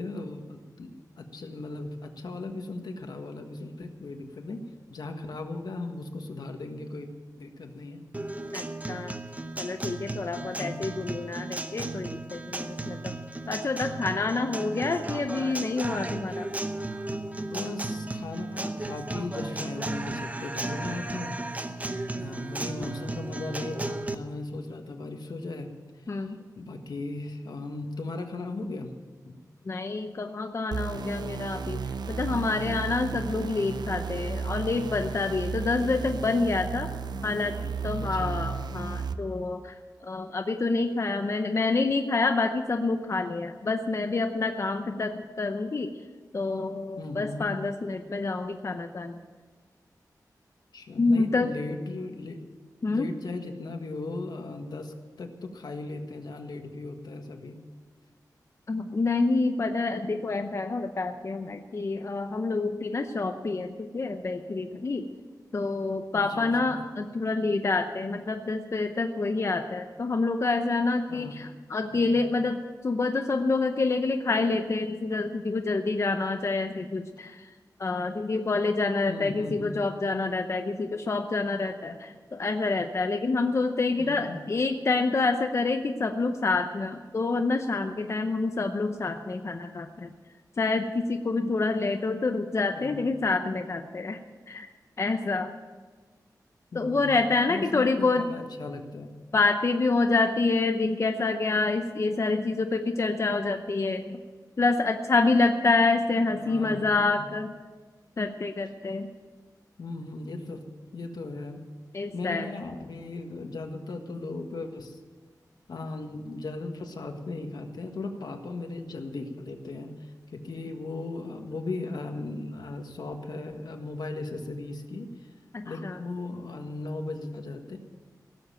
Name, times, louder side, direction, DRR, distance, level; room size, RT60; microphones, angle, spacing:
voice 1, 0.0-4.6 4.9-7.1 7.4-8.0 10.4-10.8 17.4-21.4 22.2-25.7 26.1-28.9 29.2-29.4 38.0-38.4 47.0-47.5 50.7-52.4 52.9-57.6 66.3-66.8 71.1-71.3 71.9-72.3 79.1-79.8 84.0-84.4 92.7-93.0 96.7-97.2 97.5-99.1 106.3-107.2 109.8-110.6 110.9-111.6 112.1-115.0 115.7-125.1 125.6-127.8, left 2 dB, 80° left, 5 dB, 1.5 m, -37 dB
Guitar, 8.1-24.2, right 2 dB, 20° right, 0.8 m, -35 dB
voice 2, 8.5-9.2 9.6-13.1 13.5-16.5 26.1-26.4 29.7-36.9 37.2-39.8 40.0-45.9 46.3-49.2 51.0-51.5 52.8-53.1 58.7-65.1 65.5-77.5 77.8-90.1 90.6-94.7 95.0-95.5 96.7-98.3 99.3-104.2 104.6-107.5 108.2-109.1 111.9-112.5 125.5-126.0, left 3 dB, 45° left, 5 dB, 0.7 m, -27 dB
sound 1, 30.7-39.2, right 5 dB, 85° right, 0.6 m, -34 dB
17.0 x 7.4 x 8.9 m, 1.4 s
wide cardioid pair, 120°, 7 cm